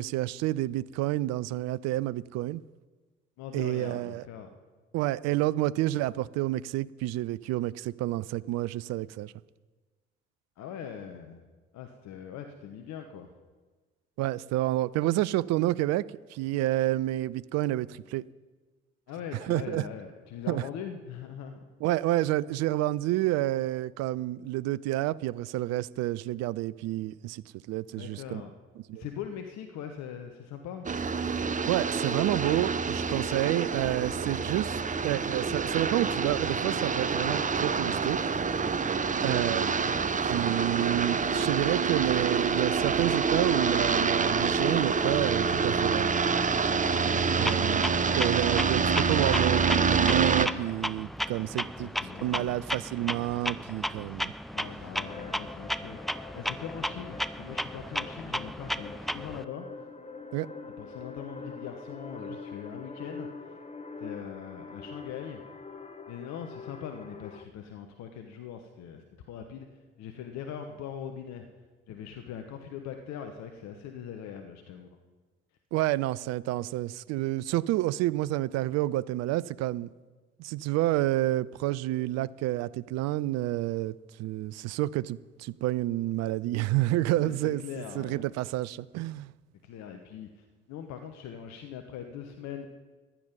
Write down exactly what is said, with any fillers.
J'ai acheté des bitcoins dans un A T M à bitcoin. Et, euh, ouais, et l'autre moitié, je l'ai apporté au Mexique, puis j'ai vécu au Mexique pendant cinq mois juste avec ça. Genre. Ah ouais, ah, ouais, tu t'es mis bien, quoi. Ouais, c'était vraiment drôle. Puis après ça, je suis retourné au Québec, puis euh, mes bitcoins avaient triplé. Ah ouais, ouais, ouais. Tu les as revendus? Ouais, ouais, j'ai revendu euh, comme le deux tiers, puis après ça, le reste, je l'ai gardé, puis ainsi de suite. Là, c'est juste comme... C'est beau le Mexique, ouais, c'est sympa. Ouais, c'est vraiment beau, je conseille. Euh, c'est juste, euh, ça, ça dépend où tu vas. Des fois, ça va être vraiment très touristique. Euh, puis, je te dirais que il y a certains états où la Chine n'est pas euh, tout à fait là. Euh, tu peux pas voir de puis comme c'est tu tombes malade facilement, puis comme... Okay. Pour son intervention de garçon, je suis un week-end euh, à Shanghai. Et non, c'est sympa, mais on est passé, je suis passé en trois quatre jours, c'était trop rapide. J'ai fait l'erreur de boire au robinet. J'avais chopé un campylobacter et c'est vrai que c'est assez désagréable, je t'avoue. Ouais, non, c'est intense. Surtout aussi, moi, ça m'est arrivé au Guatemala. C'est comme, si tu vas euh, proche du lac euh, Atitlan, euh, c'est sûr que tu, tu pognes une maladie. C'est le rite de passage. C'est clair. Et puis, non, par contre, je suis allé en Chine après deux semaines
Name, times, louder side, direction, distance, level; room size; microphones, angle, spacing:
voice 1, 0.0-2.6 3.5-4.2 4.9-9.3 14.2-18.2 19.4-19.9 20.5-20.7 21.8-27.4 27.7-28.4 28.9-29.0 31.7-38.3 39.2-39.7 40.2-46.2 47.4-51.9 52.2-54.3 60.3-60.5 75.7-79.9 80.4-87.6 88.0-89.3, right 16 dB, 55° right, 0.5 m, -29 dB
voice 2, 3.4-4.5 10.6-11.4 11.7-13.3 19.1-21.6 27.9-28.5 28.9-30.9 47.1-47.7 51.8-52.8 54.5-59.7 60.8-63.6 64.0-65.4 66.1-71.4 71.9-75.0 87.2-88.2 89.6-92.7, left 8 dB, 60° left, 1.1 m, -41 dB
sound 1, 30.9-50.5, right 5 dB, 25° right, 0.8 m, -27 dB
Clock, 47.4-59.4, equal, ahead, 0.4 m, -35 dB
sound 2, 55.0-67.5, left 4 dB, 20° left, 1.3 m, -44 dB
15.0 x 11.0 x 5.4 m
figure-of-eight pair, 50°, 31 cm